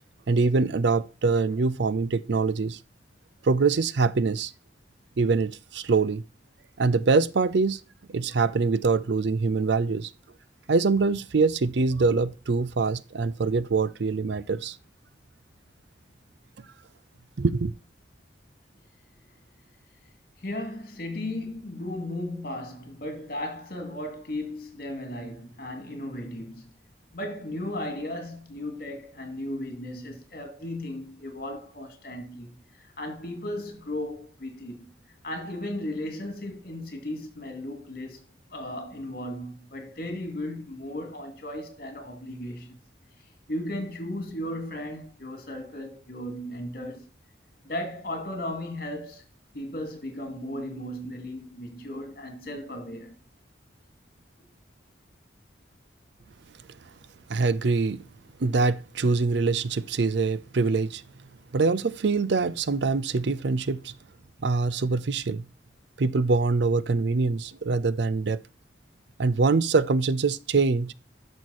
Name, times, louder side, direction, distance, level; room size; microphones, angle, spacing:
voice 1, 0.3-2.8 3.4-4.5 5.2-6.2 6.8-7.8 8.1-10.1 10.7-14.8 17.4-17.7 57.3-58.0 58.4-61.0 61.5-63.9 64.4-65.5 66.0-68.4 69.2-70.9, right 4 dB, 65° right, 0.5 m, -24 dB
voice 2, 20.4-26.7 27.1-34.9 35.2-38.2 38.5-42.8 43.5-47.0 47.6-49.2 49.5-53.1, left 1 dB, 50° left, 2.5 m, -35 dB
10.5 x 6.5 x 4.2 m
head